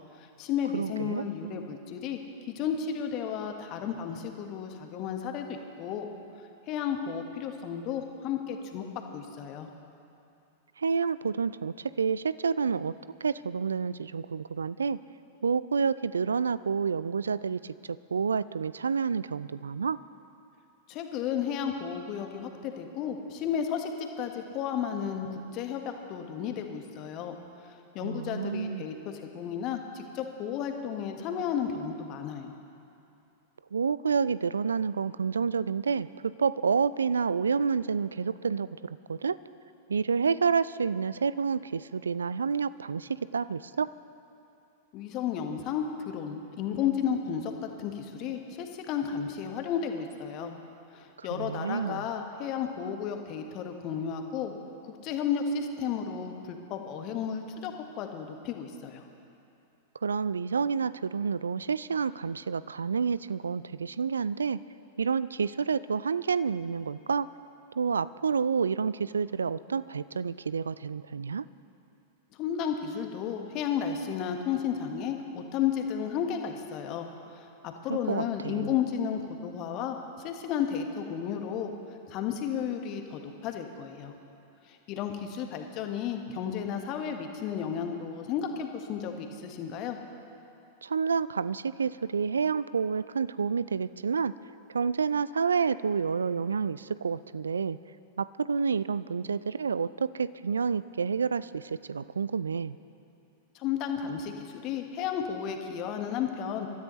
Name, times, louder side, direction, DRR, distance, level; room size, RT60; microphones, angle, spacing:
voice 1, 0.1-2.2 2.5-6.1 6.7-8.8 9.1-9.7 20.9-27.3 27.6-32.6 44.9-47.5 47.8-50.6 50.9-54.5 54.9-59.0 72.4-81.7 82.1-84.1 84.7-90.0 103.5-106.7, left 8 dB, 40° left, 5 dB, 1.5 m, -33 dB
voice 2, 0.7-1.2 10.8-12.9 13.2-15.0 15.4-17.7 18.1-20.0 28.0-28.9 33.7-39.4 39.9-43.9 51.2-52.1 60.0-64.6 65.0-67.3 67.8-71.4 77.9-78.7 90.8-94.3 94.7-97.8 98.2-102.8, right 5 dB, 75° right, 17 dB, 0.3 m, -29 dB
26.0 x 13.5 x 3.2 m, 2.7 s
figure-of-eight pair, 95°, 0 cm